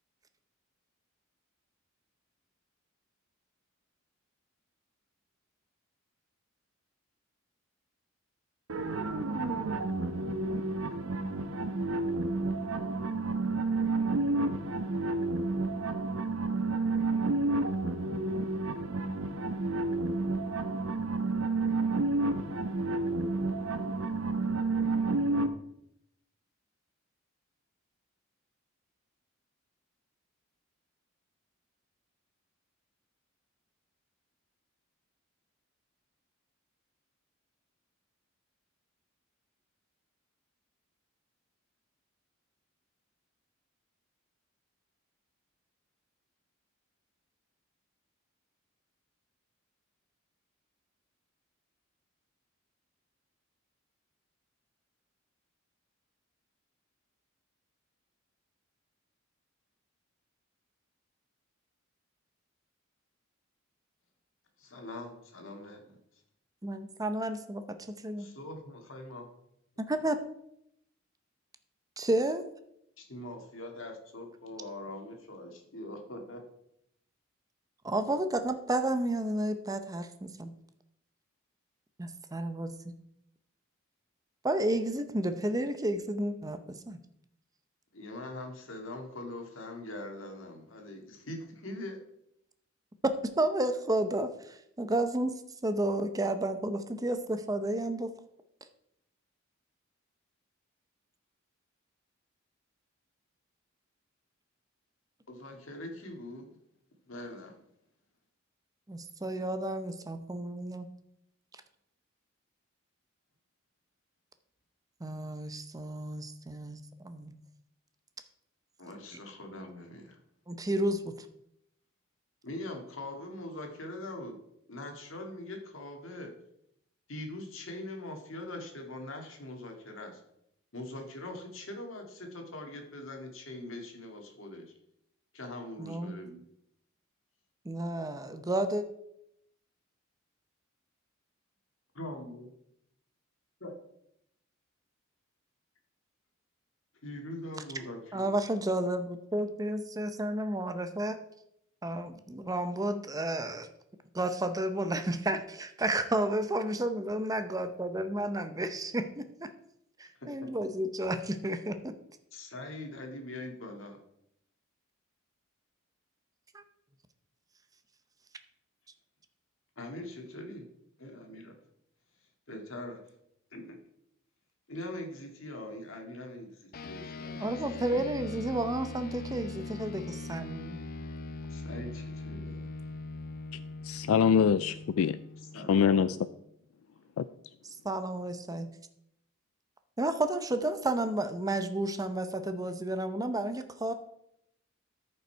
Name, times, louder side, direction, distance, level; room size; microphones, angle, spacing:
sound 1, 8.7-25.5, right 3 dB, 80° right, 0.9 m, -30 dB
voice 1, 64.6-66.0 68.2-69.3 73.0-76.4 87.9-92.0 105.3-106.5 107.1-107.6 118.8-120.2 122.4-124.4 124.7-126.3 127.1-130.2 130.7-134.7 135.3-136.5 141.9-142.5 143.6-143.7 147.0-148.4 160.4-160.5 162.3-164.0 169.8-170.7 171.0-171.5 172.5-173.0 173.5-173.8 174.7-178.0 181.5-182.7 185.5-186.1, left 1 dB, 70° left, 1.9 m, -42 dB
voice 2, 66.6-68.3 69.8-70.2 72.0-72.5 77.8-80.5 82.0-83.0 84.4-87.0 93.0-98.1 108.9-110.9 115.0-117.4 120.5-121.3 135.8-136.2 137.6-138.8 148.1-151.2 151.8-153.7 154.1-159.5 160.0-161.9 166.5-166.6 177.4-180.8 187.6-188.7 190.0-193.9, right 1 dB, 15° right, 0.6 m, -32 dB
sound 2, 176.7-186.5, left 3 dB, 45° left, 0.6 m, -41 dB
voice 3, 183.8-185.2 185.5-186.2 187.2-187.3, left 7 dB, 85° left, 0.3 m, -24 dB
13.5 x 5.5 x 4.5 m
head